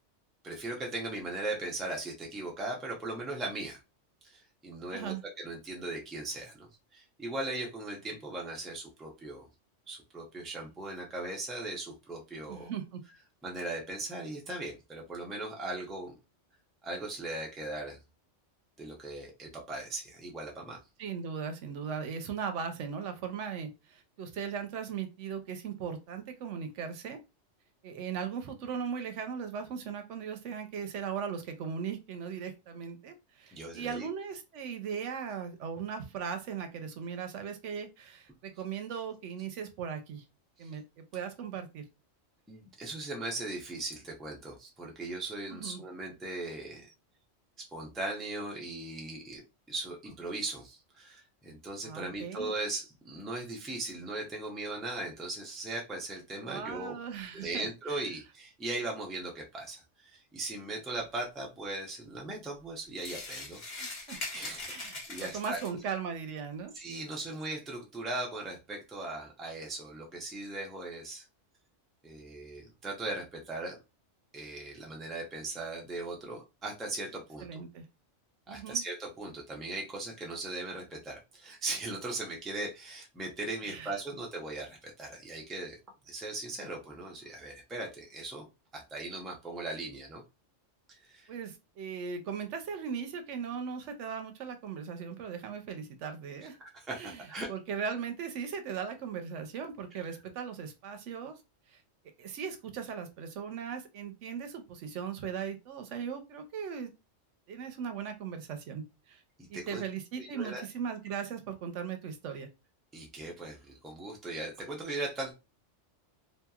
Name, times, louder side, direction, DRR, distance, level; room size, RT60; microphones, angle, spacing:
voice 1, 0.4-3.8 4.2-9.4 9.9-12.7 13.4-16.1 16.8-18.0 18.8-20.8 33.5-34.1 40.6-40.7 42.5-46.9 47.6-49.4 49.7-57.0 57.3-63.6 64.3-65.6 66.7-71.2 72.0-73.8 74.3-77.6 78.5-85.8 86.0-90.2 90.9-91.3 96.6-97.5 99.9-100.0 109.5-109.8 110.2-110.6 112.9-115.3, right 2 dB, ahead, -1 dB, 0.4 m, -39 dB
voice 2, 4.9-5.2 12.5-13.0 21.0-27.2 27.8-40.2 40.6-41.8 45.5-45.8 51.8-52.5 56.4-58.0 63.8-64.2 64.7-66.7 77.4-77.9 78.5-78.8 83.6-84.0 91.3-96.6 97.0-101.4 101.7-101.8 102.2-106.9 107.5-109.2 109.5-112.5, right 7 dB, 80° right, 7 dB, 0.9 m, -38 dB
shake empty spray, 63.0-65.9, left 2 dB, 60° left, 1.1 m, -41 dB
2.8 x 2.6 x 2.3 m, 0.27 s
omnidirectional pair, 1.3 m